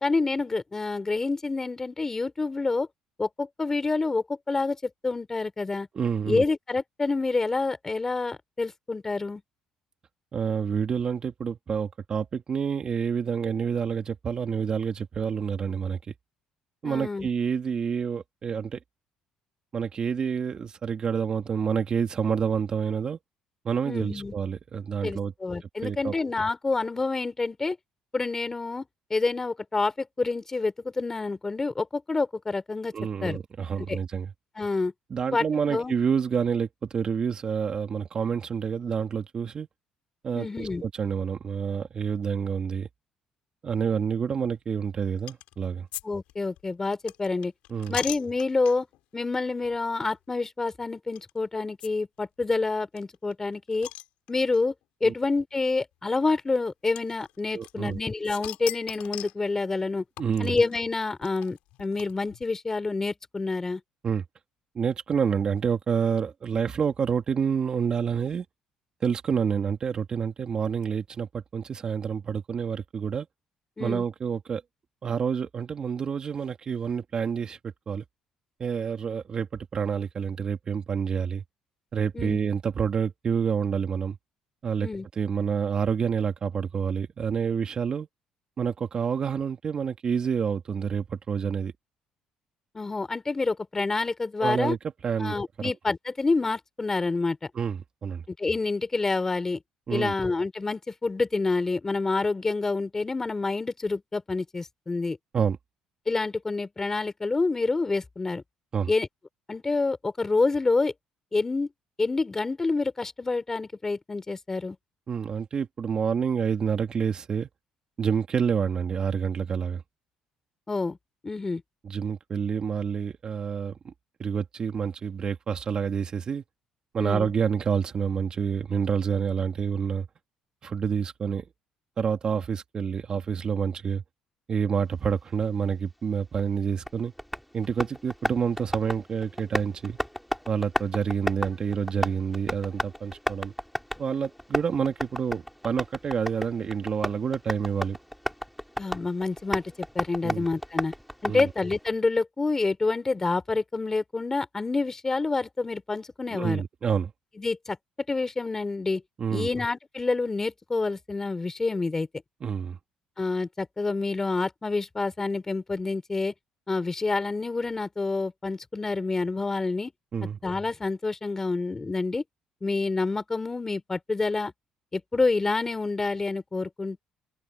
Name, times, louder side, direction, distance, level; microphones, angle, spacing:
voice 1, 0.0-2.9 3.2-5.9 6.3-9.4 16.8-17.3 23.8-24.3 25.0-27.8 28.1-32.9 33.2-33.4 33.9-34.0 34.6-34.9 35.3-35.9 40.3-40.8 46.0-47.5 47.9-48.9 49.1-53.9 54.3-54.7 55.0-60.0 60.4-63.8 73.8-74.0 82.1-82.4 84.8-85.1 92.7-94.8 95.2-97.4 98.4-99.6 99.9-105.2 106.1-108.4 108.9-109.1 109.5-110.9 111.3-111.7 112.0-114.8 120.7-121.0 121.2-121.6 127.0-127.3 148.8-149.6 149.9-150.9 151.2-156.6 157.4-157.8 158.1-159.0 159.3-162.1 163.2-166.3 166.7-169.9 170.4-172.2 172.6-174.5 174.9-177.0, left 3 dB, 25° left, 4.4 m, -28 dB
voice 2, 5.9-6.4 10.3-16.0 16.8-18.8 19.7-23.2 23.6-25.3 25.8-26.1 32.9-34.3 35.1-39.7 40.2-42.9 43.6-45.9 47.7-48.0 55.0-55.1 57.5-58.0 60.2-60.5 64.0-64.2 64.7-68.4 69.0-73.3 73.8-74.6 75.0-78.0 78.6-81.4 81.9-84.2 84.6-84.9 85.2-88.1 88.6-91.7 94.4-95.7 97.5-98.2 99.9-100.1 105.3-105.6 108.7-108.9 115.1-117.5 118.0-119.8 121.8-123.9 124.2-126.4 126.9-130.1 130.6-131.5 132.0-134.0 134.5-137.1 137.5-140.0 140.5-143.5 144.0-148.0 150.2-150.5 151.3-151.5 156.3-157.1 159.2-159.6 162.4-162.8 170.1-170.4, right 6 dB, 45° right, 2.7 m, -28 dB
sound 1, 45.3-45.5 45.9-46.0 46.3-49.0 49.6-49.8 50.0-50.1 51.1-51.3 51.8-51.9 52.2-52.3 52.4-52.5 53.0-54.6 55.5-55.6 56.9-57.9 58.2-59.4 60.2-62.4, left 16 dB, 80° left, 7.1 m, -39 dB
Tap, 136.4-151.9, equal, ahead, 6.5 m, -34 dB
cardioid pair, 85°, 2 cm